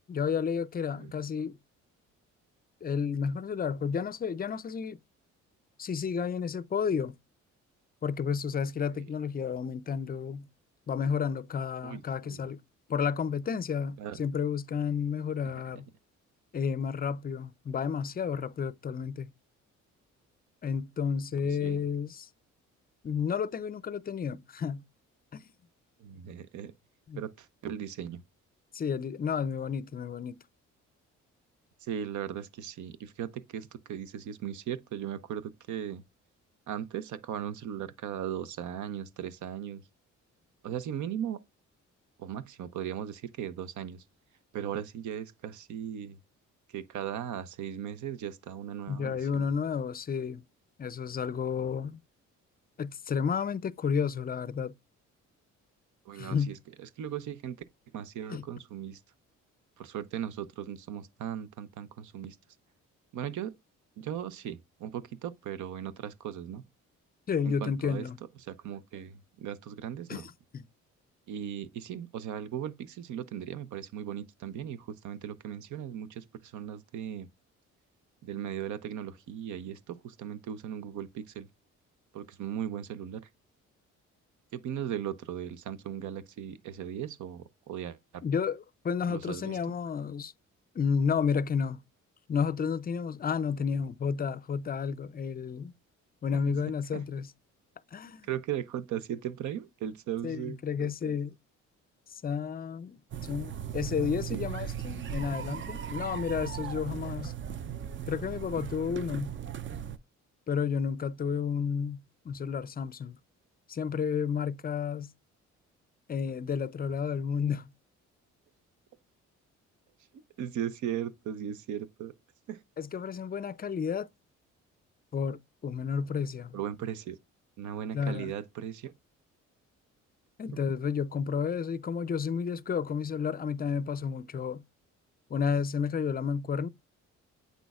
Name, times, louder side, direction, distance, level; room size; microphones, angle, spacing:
voice 1, 0.1-1.6 2.8-5.0 5.8-7.1 8.0-10.5 10.9-12.6 12.9-15.9 16.5-19.3 20.6-22.3 23.0-24.8 25.3-25.4 27.1-27.2 28.7-30.4 48.9-50.4 50.8-52.0 52.8-54.7 56.1-56.6 58.3-58.4 67.3-68.2 70.1-70.7 88.2-90.3 90.7-91.8 92.3-95.7 96.2-97.3 97.9-98.3 100.2-101.4 102.1-107.3 108.1-109.4 110.5-113.2 113.7-115.1 116.1-117.7 122.8-124.1 125.1-126.6 127.9-128.3 130.4-134.6 135.3-136.7, left 6 dB, 30° left, 0.4 m, -31 dB
voice 2, 11.8-12.4 14.0-14.2 21.6-21.8 26.0-26.7 27.2-28.2 31.8-36.0 36.7-39.8 40.6-41.4 42.2-44.0 44.5-46.2 46.7-49.5 56.1-57.6 57.9-59.0 59.8-62.4 63.1-63.5 64.0-66.6 67.4-68.1 68.5-70.3 71.3-77.3 78.2-81.5 82.1-83.3 84.5-88.0 89.1-89.6 96.3-96.6 96.9-97.0 98.2-101.2 104.3-104.5 120.4-122.1 122.5-122.6 126.5-127.2 127.6-128.9, right 9 dB, 75° right, 0.7 m, -37 dB
Softball Park day, 103.1-110.0, right 9 dB, 40° right, 0.5 m, -37 dB
8.1 x 6.1 x 2.3 m
cardioid pair, 90°, 30 cm